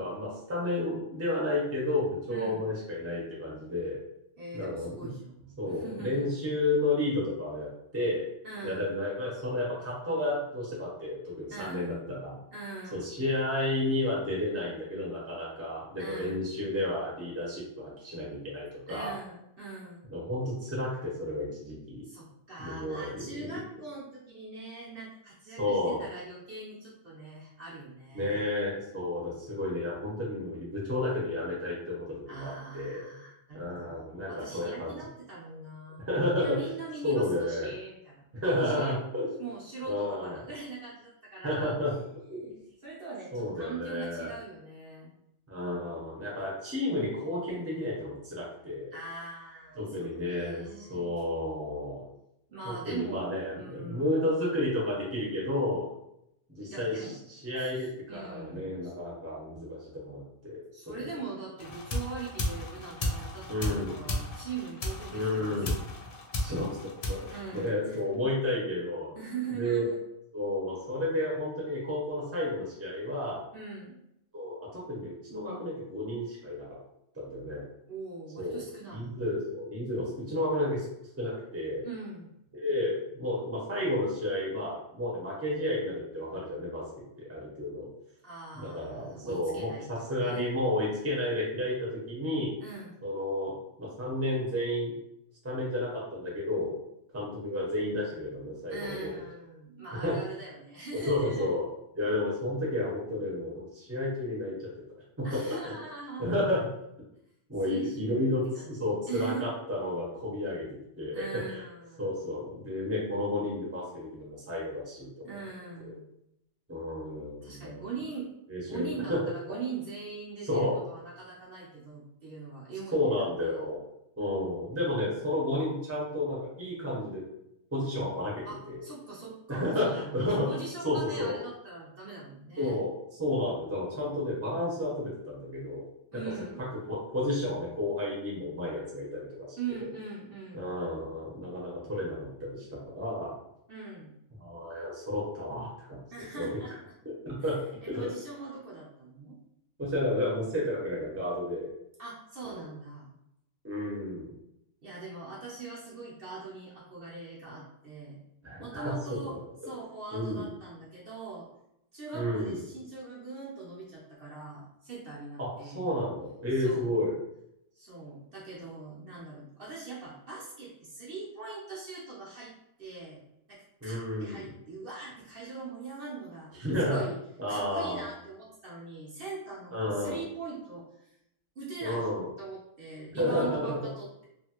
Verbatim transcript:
あ、まあ、スタメンではないけど、不調和うん。でしかいないって感じで、えー、でもすだからごいじゃん。そう、練習のリードとかをやって、いや、でうん。もやっぱりそのやっぱ葛藤がどうしてもあって、特にさんねんうん。だったら、うそう、ん。試合には出れないんだけど、なかなか、でも練うん。習ではリーダーシップ発揮しないといけないとか、うん。うん。でも本当辛くて、それが一時期。そっか。まあ、もう、中学校の時にね、なんか活躍してたそら余計にちょっとね、あるよう、ねね。え、そうだ、すごいね、いや本当にもう部長だけど辞めたいって思った時もあって、あー、なるほど。うん、なんかそう、私やっぱ、嫌気になってたもんな。いや、みんなミニバスだそうだよね。し、みたいな。私、もう素人だから、ぐらいな感じだったから、それとはね、ちょっとそうだよ環境が違ね。うよね。うん、やっぱチームに貢献できないってのも辛くて、ああ、特にそうね、ね。そう、まあ、で特にまあも、ね、うムーん、ド作りとかできるけど、実際やっても、し試合でってかうん。ね、なかなか難しいところがあって、それでも、だって部長ありきで普段戦ってう。たんだかうん、ら、チームに貢献できてますよ。うん。そうそうそう。ね、そう思いたいけど、で、うん。そう、それで本当にね、高校の最後の試合は、うん。そうあ、特にね、うちの学年ってごにんしかいなかったんだよね。おお、割とそう、少ない。人数、そう、人数が少うちの学年だけ少少なくて、うん。で、もう、まあ、最後の試合は、もうね、負け試合になるってわかるじゃんね、バスケってある程度。だから、ああ、追いつそう、もうけないとさすがにね。もう追いつけないで開いたときに、うん。その、まあ、さんねん全員、スタメンじゃなかったんだけど、監督が全員出してくれたんだよ、う最後のごふんとか。ん。まあ、あるあるだよね。そうそう。いや、でも、その時は本当ね、もう、試合中に泣いちゃってた。もうい、いろい青春っろつ、て感じ。そう、辛かったのが込み上げてきうて、そうん。そう。でね、このごにんでバスケできるのが最後だし、とう思って、ん。う確かにーん、5人、青春。ごにんだったらごにん全員で出ることそう、はなかなかないけどっていうのがよくわそうなんだかった。よ。うん。でもね、そのごにんちゃんとなんかいい感じでポジションはばらけてあ、て。そっかそっか。そうだよね。ポジションそうがね、あれだそうそったらダメだもんう。ね。そう、そうなんだ。だからちゃんとね、バランスは取れてたんだけど、やっぱそのうん。各ポ、ポジションはね、後輩にも上手いやつがいたりとかうんうして、うん、なかなか取れなかったりしたから、うん。うん。ああ、いや、揃ったわって感じで、そういうか。え、ポジションはどこだったの？そしたら、だからもう背高くないからガードで、あ、そうなんだ。うん。いや、でも私はすごいガードに憧れがあって、もともそうなんとだ。そうフォワードだっうん。たんだけど、中う学校でん。身長がぐーんと伸びちゃったからセンターになっあ、て、そうなんだ。ええすそう、ごい。そう。だけど、なんだろう。私やっぱバスケってスリーポイントシュートが入って、なんかうカッて入っん。て、うわーって会場が盛り上がるのがすごいかっこいいなあって思ってたのに、センターなんかスあ、リーポイント打てうないん。うん。と思って、リバウンドばっか取って。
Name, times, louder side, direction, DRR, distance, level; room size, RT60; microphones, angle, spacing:
voice 1, 0.0-4.0 4.5-5.1 5.6-8.2 8.6-12.3 12.9-19.1 20.1-22.0 22.6-23.6 25.6-26.0 28.1-33.1 33.5-34.9 36.1-36.6 37.0-37.7 38.4-39.3 39.8-40.4 41.4-41.9 42.3-42.5 43.3-44.3 45.5-48.9 49.8-52.0 52.6-55.9 56.6-61.1 63.5-64.0 65.1-65.7 66.4-69.1 69.5-69.8 70.3-73.4 74.3-76.8 77.1-77.6 78.4-78.6 78.9-80.9 81.2-81.8 82.5-86.8 87.2-87.9 88.5-92.5 93.0-94.9 95.4-96.8 97.1-99.1 99.9-100.2 101.1-101.7 101.9-104.7 105.2-105.8 106.2-106.7 107.5-110.7 111.0-111.6 112.0-115.1 115.8-115.9 116.7-117.8 118.5-119.2 120.5-120.8 122.9-123.8 124.2-127.2 127.7-128.3 128.7-128.8 129.5-130.6 130.8-131.4 132.6-132.9 133.2-135.8 136.9-139.9 140.5-143.3 144.4-146.0 146.4-146.5 147.2-148.1 149.8-151.7 152.4-152.6 153.6-154.3 158.4-158.9 160.1-160.4 162.1-162.6 165.4-167.2 173.8-174.5 176.6-177.0 177.4-178.1 179.7-180.2 181.8-182.3 183.2-183.8, left 1 dB, 15° right, -5 dB, 0.7 m, -32 dB
voice 2, 2.3-2.7 4.4-6.4 8.4-8.9 11.5-12.0 12.5-13.2 16.0-16.5 18.9-20.1 22.0-28.4 32.3-33.9 34.3-36.0 36.4-39.0 39.4-41.7 42.8-45.1 48.9-51.1 52.5-54.4 56.7-57.1 57.6-58.9 60.7-65.9 67.3-68.0 69.1-70.0 73.5-74.0 77.9-79.1 81.8-82.3 88.2-90.5 92.6-93.0 98.7-101.5 105.2-106.3 107.7-108.3 108.5-108.8 109.1-109.4 111.1-112.2 115.2-116.1 117.4-118.3 118.7-123.6 128.5-132.8 136.1-136.6 139.6-140.7 143.7-144.1 146.1-146.7 147.4-147.5 147.8-149.4 152.0-153.1 154.8-158.2 158.6-159.4 159.6-161.5 161.9-165.9 166.6-166.9 167.7-172.5 172.8-173.2 173.5-176.5 176.8-177.2 177.5-181.1 181.6-184.2, right 4 dB, 55° right, -6 dB, 0.9 m, -42 dB
sound 1, 61.6-68.1, left 1 dB, 55° left, 0.4 m, -35 dB
2.8 x 2.5 x 2.9 m, 0.81 s
omnidirectional pair, 1.2 m